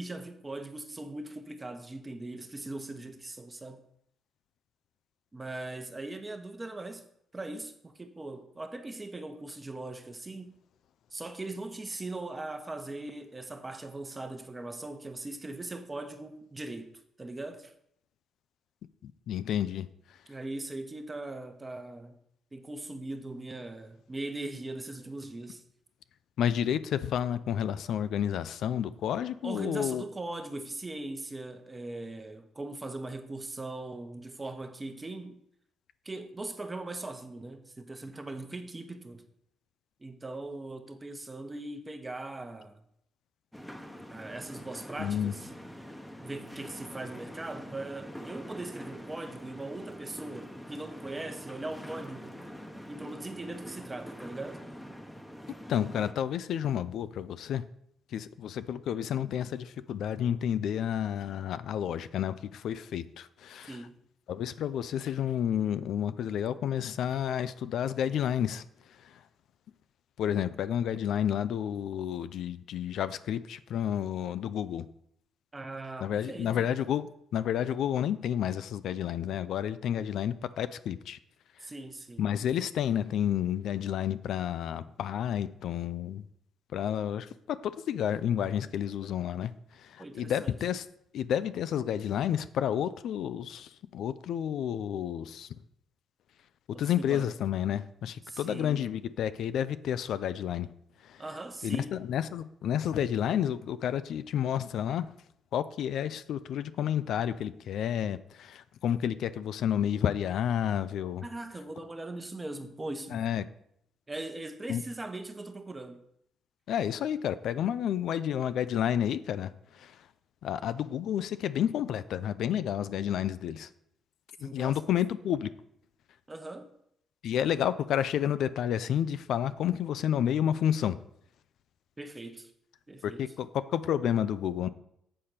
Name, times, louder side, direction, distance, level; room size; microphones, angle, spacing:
voice 1, 0.0-3.8 5.3-7.0 7.3-10.6 11.1-16.9 17.2-17.7 20.3-22.2 22.5-25.6 29.4-35.4 36.0-39.2 40.0-42.8 44.1-45.5 46.2-52.4 52.9-54.6 63.7-64.0 75.5-76.7 81.6-82.3 90.0-90.6 96.7-97.3 98.3-99.0 101.2-102.0 111.2-113.3 114.1-116.0 124.4-124.9 126.3-126.7 132.0-132.5 132.9-133.3, right 2 dB, 20° right, 1.0 m, -40 dB
voice 2, 19.0-19.9 26.4-30.0 45.0-45.3 55.7-57.6 58.1-63.8 64.3-68.7 69.0-69.2 70.2-74.8 76.0-81.2 82.2-86.2 86.7-89.5 89.8-90.8 91.1-95.5 96.7-100.7 101.0-101.2 101.6-105.1 105.5-111.2 113.1-113.5 114.7-114.8 116.7-120.0 120.4-123.7 124.4-125.5 127.2-131.0 133.0-134.7, left 9 dB, 75° left, 0.4 m, -30 dB
sound 1, 43.5-56.1, equal, 5° left, 0.9 m, -45 dB
7.5 x 4.3 x 6.6 m
cardioid pair, 90°, 0 cm